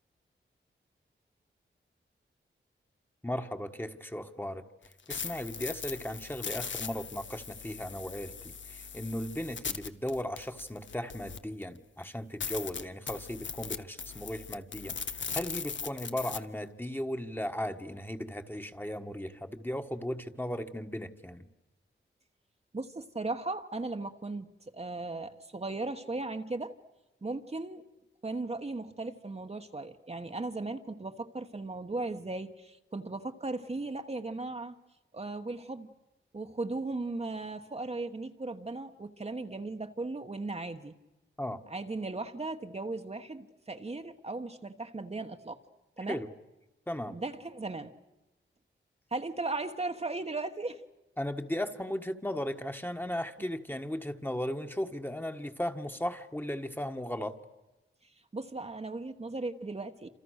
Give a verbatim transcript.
مرحبا، كيفك؟ شو أخبارك؟ اسمعي، بدي أسألك عن شغلة آخر مرة تناقشنا فيها أنا وعيلتي. إنه البنت اللي بتدور على شخص مرتاح ماديا عشان تتجوز، يعني خلص هي بتكون بدها شخص مريح ماديا، هل هي بتكون عبارة عن مادية ولا عادي إنها هي بدها تعيش حياة مريحة؟ بدي أخذ وجهة نظرك من بنت يعني. بص، الصراحة أنا لما كنت آه، صغيرة شوية عن كده ممكن كان رأيي مختلف في الموضوع شوية. يعني أنا زمان كنت بفكر في الموضوع إزاي؟ كنت بفكر فيه لا يا جماعة، آه، والحب، وخدوهم آه، فقراء يغنيكوا ربنا، والكلام الجميل ده كله، وإن عادي آه. عادي إن الواحدة تتجوز واحد فقير أو مش مرتاح ماديا إطلاقا. تمام. حلو. تمام. ده كان زمان. هل أنت بقى عايز تعرف رأيي دلوقتي؟ أنا بدي أفهم وجهة نظرك عشان أنا أحكي لك يعني وجهة نظري، ونشوف إذا أنا اللي فاهمه صح ولا اللي فاهمه غلط. بص بقى، انا وجهة نظري دلوقتي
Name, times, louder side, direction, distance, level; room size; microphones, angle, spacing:
voice 1, 3.2-4.6 5.1-8.3 8.7-15.0 15.3-21.5 41.4-41.6 46.1-46.3 46.9-47.2 51.2-57.4, left 1 dB, 10° left, 1.5 m, -36 dB
sound 1, 4.8-11.6 12.0-12.1 12.4-16.4, left 6 dB, 65° left, 1.1 m, -39 dB
voice 2, 22.7-26.7 27.2-27.8 28.2-34.7 35.1-35.9 36.3-41.0 41.7-45.6 46.0-46.2 47.1-47.9 49.1-50.8 58.3-60.1, right 2 dB, 30° right, 1.2 m, -37 dB
28.0 x 27.5 x 6.5 m
wide cardioid pair, 80°, 20 cm